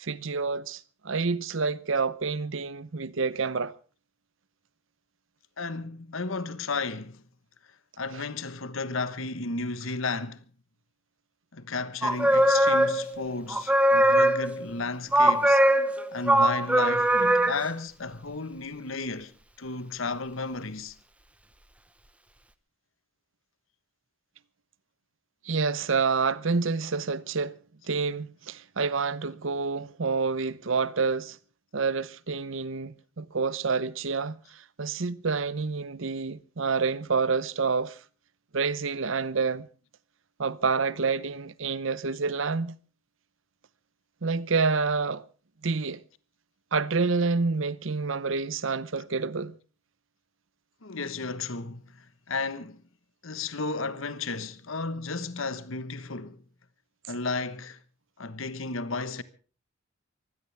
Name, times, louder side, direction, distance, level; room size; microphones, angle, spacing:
voice 1, 0.0-3.7 25.4-27.6 27.9-31.4 31.7-38.0 38.5-39.7 40.4-42.7 44.2-45.2 45.6-46.0 46.7-49.5, right 4 dB, 70° right, 0.8 m, -28 dB
voice 2, 5.6-7.2 8.0-10.4 11.5-15.6 16.1-19.3 19.6-21.0 50.8-52.8 53.2-56.4 57.1-57.8 58.2-59.2, left 3 dB, 75° left, 1.2 m, -33 dB
sound 1, 12.0-13.2 13.5-14.7 15.1-17.7, right 1 dB, 5° right, 0.9 m, -21 dB
23.5 x 16.5 x 3.4 m
head